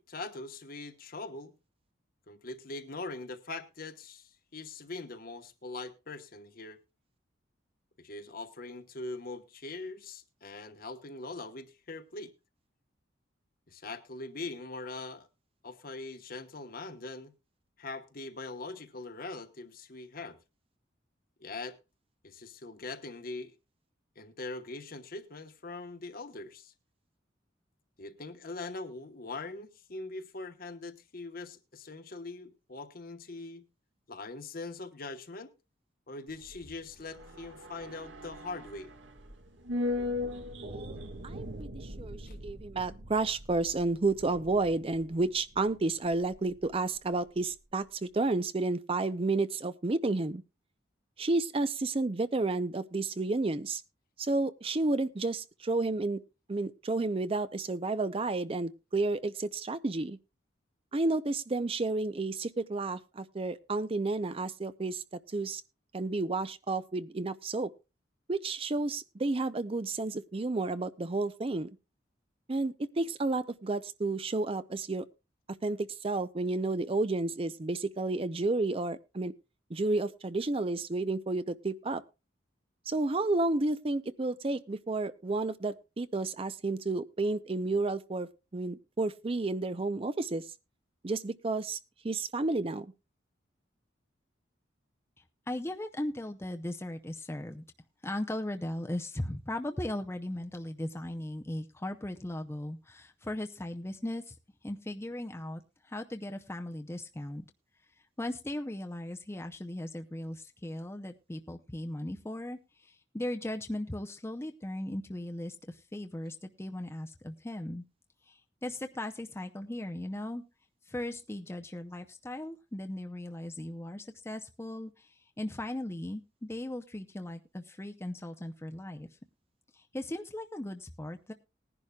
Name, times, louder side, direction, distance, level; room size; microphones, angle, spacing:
voice 1, 0.0-1.5 2.3-6.8 8.0-12.3 13.7-15.3 15.6-17.3 17.8-20.4 21.4-21.8 22.2-23.5 24.2-26.7 28.0-33.7 34.1-35.5 36.1-38.9 42.3-42.4, left 3 dB, 50° left, 1.1 m, -42 dB
sound 1, 36.3-46.7 47.0-47.1, left 2 dB, 80° right, 1.7 m, -40 dB
voice 2, 40.6-41.0 41.2-50.4 51.2-53.8 54.2-56.2 56.5-60.2 60.9-65.0 65.3-65.6 65.9-67.7 68.3-71.7 72.5-75.0 75.6-79.3 79.7-82.0 82.9-90.4 91.0-91.8 92.0-92.9, right 3 dB, 30° right, 0.5 m, -31 dB
voice 3, 95.5-97.6 98.0-104.3 104.6-107.5 108.2-117.8 118.3-120.4 120.9-129.1 129.7-131.3, left 1 dB, 15° left, 0.6 m, -38 dB
20.0 x 11.0 x 2.3 m
head